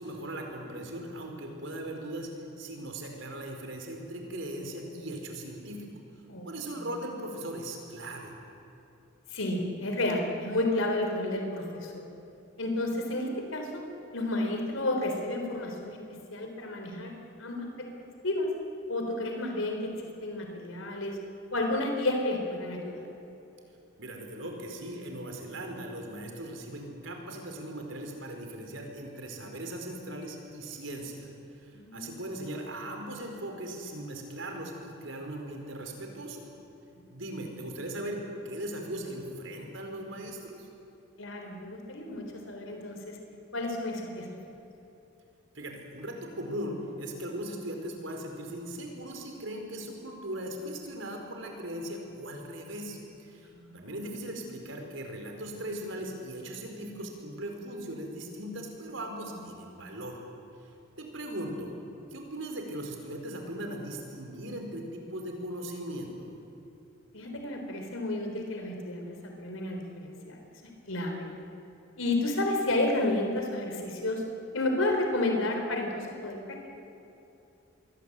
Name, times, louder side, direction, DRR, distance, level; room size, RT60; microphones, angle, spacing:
voice 1, 0.0-2.3 2.6-5.9 6.4-8.3 24.0-36.4 37.1-40.7 45.5-60.2 60.6-61.7 62.1-66.3, right 1 dB, 70° right, 3 dB, 4.7 m, -39 dB
voice 2, 9.3-12.1 12.6-13.9 14.1-16.0 16.3-17.1 17.4-17.9 18.2-18.5 18.9-19.9 20.2-21.2 21.5-23.1 31.7-32.2 41.2-43.2 43.5-44.3 53.5-53.7 59.3-59.4 67.1-70.4 70.9-71.3 72.0-74.2 74.5-76.7, left 2 dB, 75° left, 3 dB, 3.7 m, -31 dB
26.5 x 22.0 x 8.5 m, 2.9 s
head